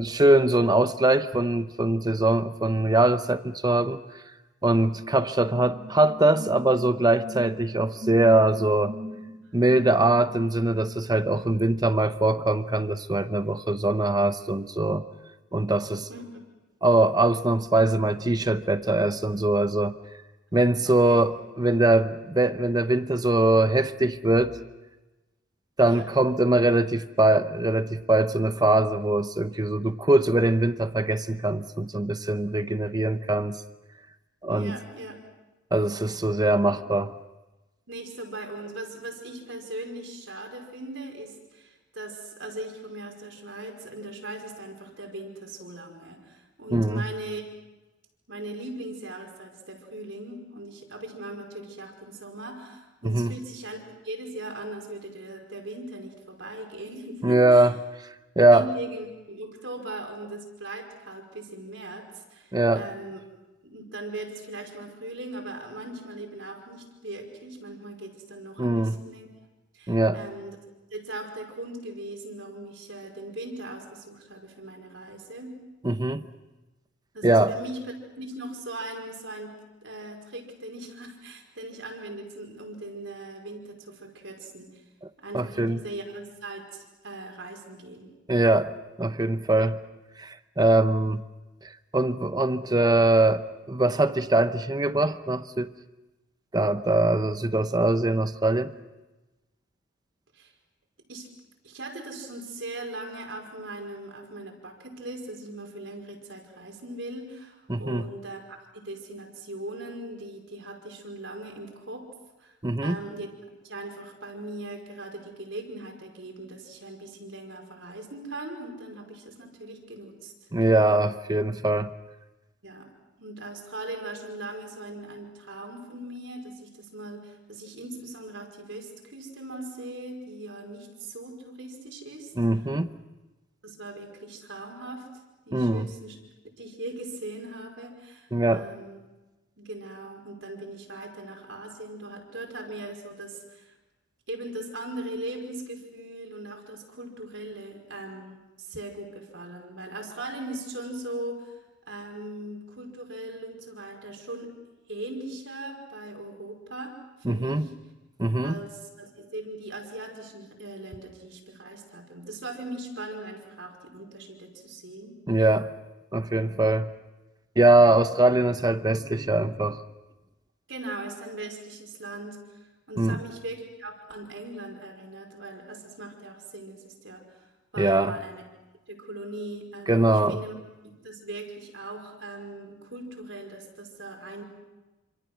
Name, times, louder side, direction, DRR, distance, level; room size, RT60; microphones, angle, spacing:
voice 1, 0.0-4.0 4.6-9.0 9.5-15.1 15.5-16.1 16.8-20.0 20.5-24.6 25.8-33.6 34.4-34.7 35.7-37.1 46.7-47.1 53.0-53.3 57.2-57.7 58.4-58.7 62.5-62.8 68.6-69.0 69.9-70.2 75.8-76.2 77.2-77.5 85.3-85.8 88.3-89.8 90.2-91.2 91.9-95.7 96.5-98.7 107.7-108.1 112.6-113.0 120.5-121.9 132.4-132.9 135.5-135.9 138.3-138.6 157.2-157.7 158.2-158.6 165.3-165.7 166.1-166.9 167.6-169.8 173.0-173.2 177.8-178.2 179.9-180.4, right 2 dB, 20° right, 12 dB, 0.8 m, -22 dB
sound 1, 5.5-10.3, right 1 dB, 45° right, 2.8 m, -40 dB
voice 2, 20.8-21.2 25.8-26.1 34.4-35.2 37.9-47.4 48.3-57.6 58.5-63.2 63.6-69.3 69.7-70.6 70.9-75.6 77.1-77.8 78.2-79.5 79.8-84.8 85.2-88.1 100.3-100.5 101.1-101.3 101.6-112.1 112.4-112.5 112.8-113.3 113.6-120.3 120.6-121.0 122.6-122.9 123.2-132.3 133.6-135.1 135.5-136.2 136.6-139.0 139.6-143.7 144.3-151.6 151.9-154.5 154.9-157.7 158.4-165.2 166.4-166.6 170.7-172.6 172.9-177.4 177.7-178.4 178.9-180.6 180.8-184.4, right 2 dB, 75° right, 2 dB, 5.0 m, -39 dB
27.5 x 26.5 x 6.2 m, 1.1 s
head